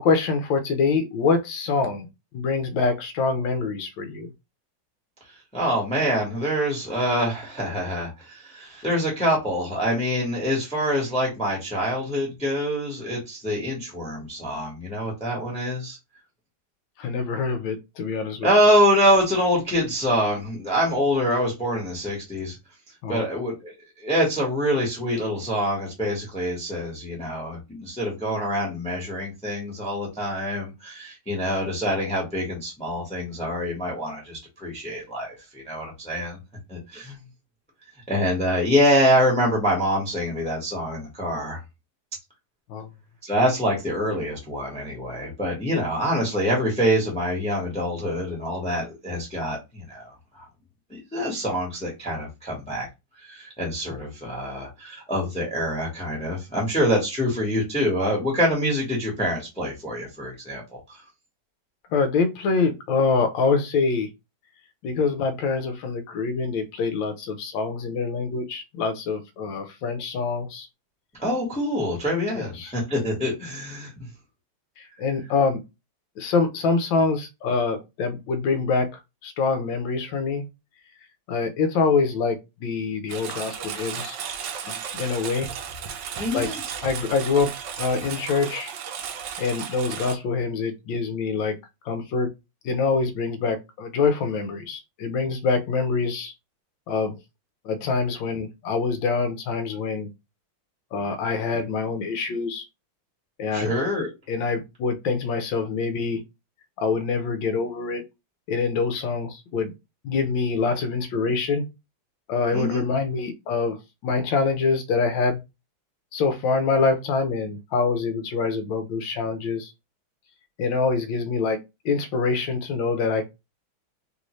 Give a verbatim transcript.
Question for today: what song brings back strong memories for you? Oh man, there's uh there's a couple. I mean, as far as like my childhood goes, it's the Inchworm song. You know what that one is? I never heard of it, to be honest with you. Oh no, it's an old kid song. I'm older. I was born in the sixties, Oh, but it would it's a really sweet little song. It's basically it says, you know, instead of going around and measuring things all the time, you know, deciding how big and small things are, you might want to just appreciate life. You know what I'm saying? And, uh, yeah, I remember my mom singing me that song in the car. oh, So that's like the earliest one anyway. But, you know, honestly, every phase of my young adulthood and all that has got, you know, um, those songs that kind of come back and sort of uh, of the era, kind of. I'm sure that's true for you too. Uh, what kind of music did your parents play for you, for example? uh, they played. Uh, I would say because my parents are from the Caribbean, they played lots of songs in their language, lots of uh, French songs. Oh, cool. Très bien. Yes, and um, some some songs uh that would bring back strong memories for me. Uh, it's always like the the old gospel hymns, in a way. Like I gr- I grew up uh, in church, and those gospel hymns, it gives me like comfort. It always brings back uh, joyful memories. It brings back memories of uh, times when I was down, times when uh, I had my own issues, and I Sure. and I would think to myself, maybe I would never get over it. And then those songs would give me lots of inspiration. Uh, it would Mhm. remind me of my challenges that I had so far in my lifetime and how I was able to rise above those challenges. It always gives me like inspiration to know that I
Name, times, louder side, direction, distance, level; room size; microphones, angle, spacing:
voice 1, 0.0-2.1 2.3-4.3 17.0-18.5 23.0-23.2 42.7-42.9 61.9-64.1 64.8-70.7 72.3-72.7 74.8-75.6 76.2-80.4 81.3-84.2 84.6-85.5 86.3-86.5 86.8-87.5 87.8-88.7 89.4-91.6 91.8-92.3 92.6-96.3 96.9-97.2 97.6-100.1 100.9-102.6 103.4-103.7 104.3-106.2 106.8-108.0 108.5-109.7 110.0-111.6 112.3-113.8 114.0-115.4 116.1-119.7 120.6-121.6 121.8-123.2, left 4 dB, 70° left, 1.4 m, -25 dB
voice 2, 5.5-16.0 18.4-22.6 23.1-23.7 24.0-36.4 36.7-37.2 38.1-41.6 43.2-50.5 50.9-52.9 53.2-61.0 71.2-73.9 86.2-86.6 103.5-104.1 112.5-112.8, equal, 5° left, 0.9 m, -25 dB
Engine, 83.1-90.1, right 7 dB, 70° right, 1.1 m, -34 dB
3.5 x 2.6 x 3.1 m
omnidirectional pair, 2.3 m